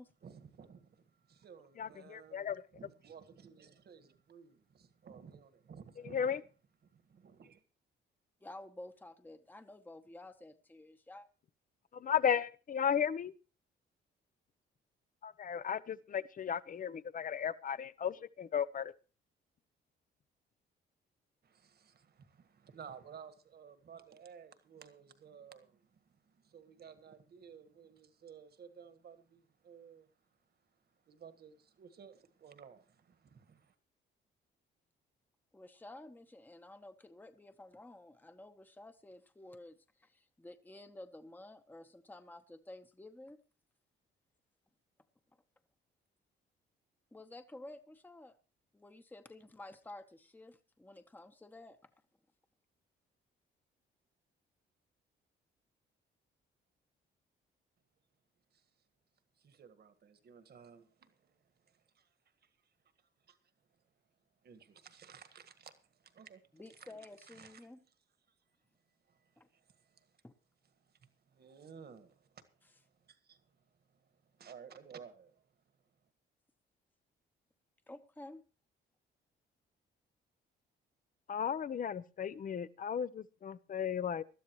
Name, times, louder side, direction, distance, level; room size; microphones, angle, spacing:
voice 1, 0.2-6.4 6.8-7.6 21.4-30.1 30.7-33.8 58.5-58.7 59.4-62.1 62.4-62.5 63.3-63.4 64.4-66.4 66.7-66.9 67.2-67.7 69.1-70.2 70.8-75.5, right 7 dB, 55° right, 1.7 m, -56 dB
voice 2, 1.8-2.6 6.0-6.4 11.9-13.3 15.2-18.9 81.3-84.2, left 8 dB, 45° left, 0.7 m, -35 dB
voice 3, 8.4-11.3 35.5-43.4 47.1-48.4 48.7-51.9 66.5-67.8 69.4-69.5 70.2-70.3 77.9-78.4, left 2 dB, 10° left, 1.0 m, -52 dB
20.0 x 12.5 x 3.1 m
cardioid pair, 90°, 20 cm